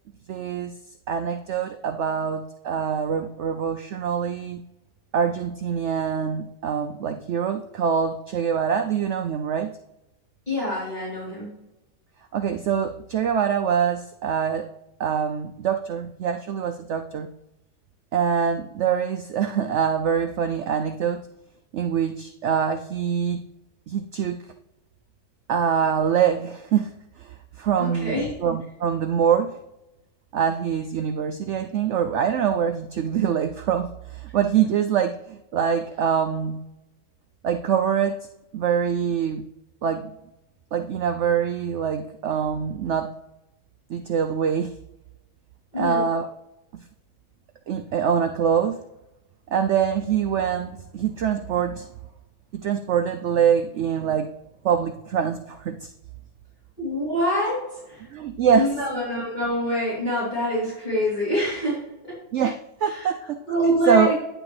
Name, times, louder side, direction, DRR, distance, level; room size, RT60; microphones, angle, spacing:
voice 1, 0.3-0.7 1.1-4.6 5.1-9.7 12.3-14.7 15.0-17.3 18.1-21.3 21.7-23.4 23.9-24.4 25.5-26.9 27.2-27.3 27.6-29.6 30.3-36.6 37.4-38.2 38.5-39.4 39.8-40.1 40.7-43.1 43.9-44.7 45.8-46.3 47.7-48.8 49.5-51.9 52.5-54.3 54.6-55.9 58.1-58.7 62.3-64.1, right 7 dB, 75° right, 7 dB, 0.6 m, -24 dB
voice 2, 10.5-11.5 27.8-28.3 45.7-46.1 56.8-58.1 58.5-61.8 62.1-62.2 62.9-63.1 63.5-64.1, equal, 25° left, -10 dB, 3.8 m, -25 dB
9.7 x 7.8 x 3.2 m, 0.92 s
omnidirectional pair, 1.7 m